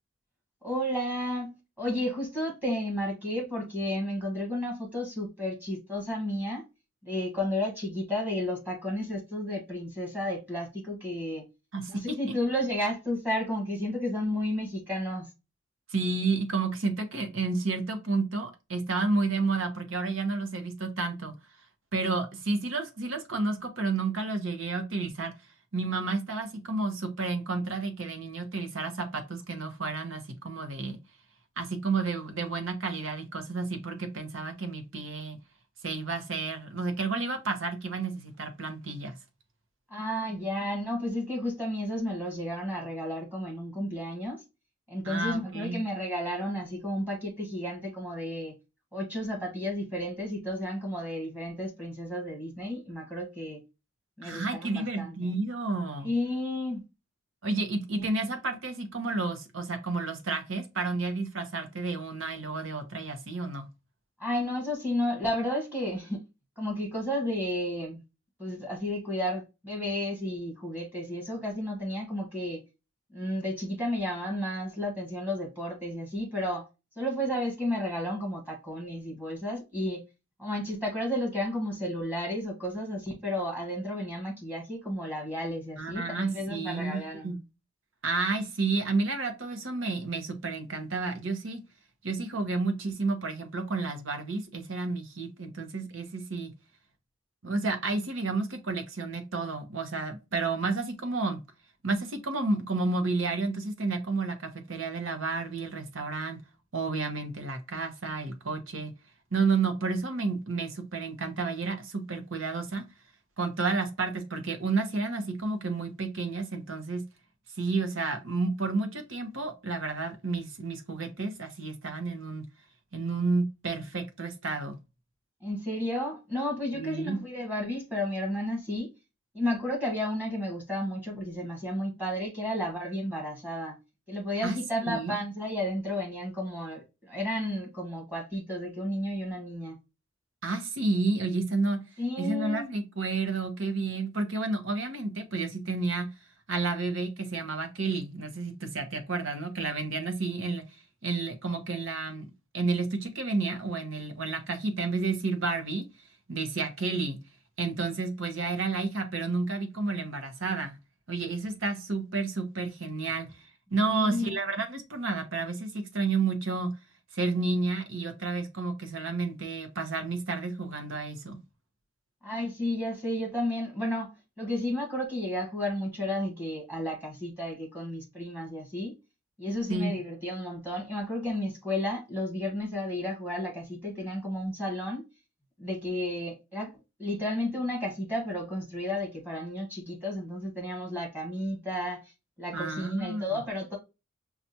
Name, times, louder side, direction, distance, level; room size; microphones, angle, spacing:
voice 1, 0.6-6.6 7.0-11.5 11.9-15.3 39.9-44.4 44.9-48.6 48.9-53.6 54.2-55.1 56.0-56.8 57.9-58.2 64.2-66.2 66.6-68.0 68.4-72.6 73.1-76.7 77.0-80.0 80.4-87.4 125.4-128.9 129.3-133.8 134.1-139.8 142.0-142.7 163.9-164.4 172.2-174.1 174.4-178.9 179.4-185.0 185.6-192.0 192.4-193.8, left 1 dB, 10° right, 1.2 m, -32 dB
voice 2, 15.9-21.3 21.9-25.3 25.7-31.0 31.6-35.4 35.8-39.2 45.0-45.8 54.2-56.1 57.4-63.7 85.8-87.3 88.0-91.6 92.0-96.5 97.4-101.4 101.8-106.4 106.7-108.9 109.3-112.8 113.4-117.0 117.6-122.4 122.9-124.8 126.7-127.2 134.4-134.6 134.9-135.1 140.4-141.8 142.2-146.1 146.5-150.6 151.0-152.3 152.5-155.8 156.3-157.2 157.6-160.7 161.1-163.3 163.7-166.7 167.1-171.4 179.7-180.0 192.5-193.4, right 3 dB, 80° right, 0.9 m, -31 dB
5.7 x 2.4 x 2.7 m
head